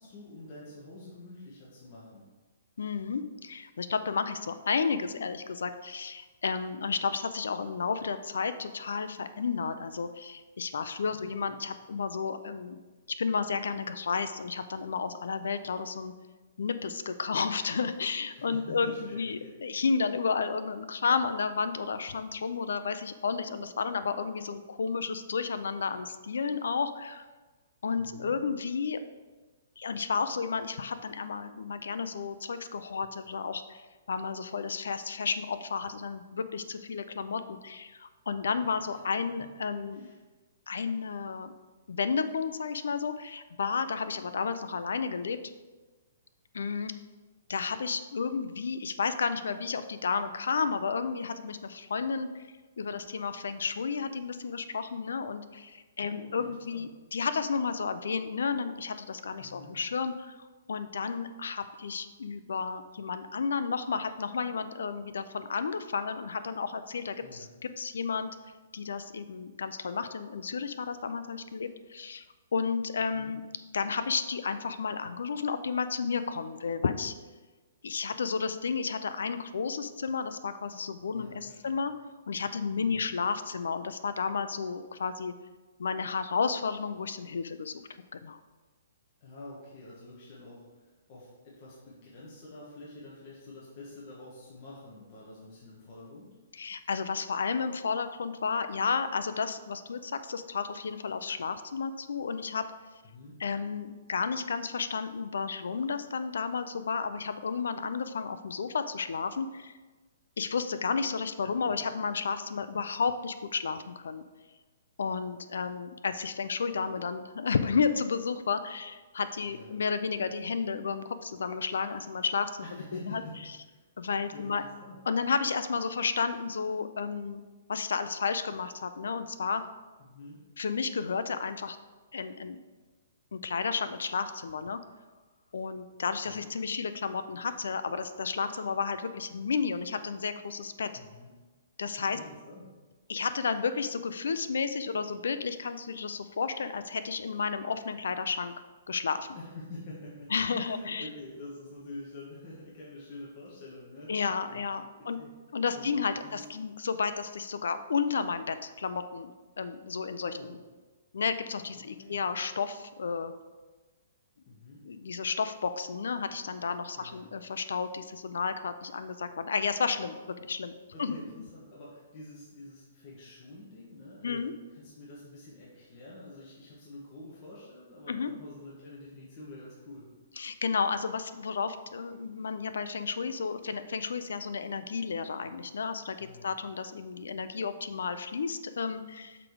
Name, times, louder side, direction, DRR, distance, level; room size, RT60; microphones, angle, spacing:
voice 1, 0.0-2.3 11.0-11.6 18.3-19.5 28.0-28.4 38.6-38.8 39.9-40.1 56.0-56.9 59.4-59.8 67.2-67.5 73.1-73.3 81.1-81.8 82.8-83.1 89.2-96.3 103.0-103.4 111.4-111.8 119.4-119.7 122.6-123.5 124.3-125.0 130.0-130.4 136.2-136.5 140.9-141.3 142.0-142.7 149.3-154.1 154.5-154.6 154.9-155.3 155.7-155.8 156.2-156.4 160.2-160.5 162.0-162.2 164.5-164.8 167.0-167.2 170.9-174.4 174.7-180.1 186.2-186.5, left 2 dB, 30° left, -6 dB, 1.4 m, -47 dB
voice 2, 2.8-12.8 13.1-16.1 16.6-27.2 27.8-29.0 29.8-40.1 40.7-41.5 41.9-45.4 46.5-46.9 47.5-52.3 52.8-68.4 68.7-72.2 72.5-73.4 73.7-77.1 77.8-81.9 82.3-85.3 85.8-87.7 88.1-88.4 96.5-102.6 103.4-109.7 110.4-114.2 115.0-122.5 123.0-123.2 124.0-124.6 125.1-127.4 127.7-129.6 130.6-131.8 132.1-132.6 133.3-134.8 135.5-140.9 141.8-142.2 143.1-148.5 148.9-149.3 150.3-151.1 154.1-155.2 155.5-160.6 161.1-163.3 164.8-170.7 171.0-171.1 174.2-174.5 178.1-178.3 180.4-189.4, left 5 dB, 85° left, 11 dB, 0.5 m, -32 dB
6.0 x 5.0 x 4.6 m, 1.3 s
hypercardioid pair, 170°, 0 cm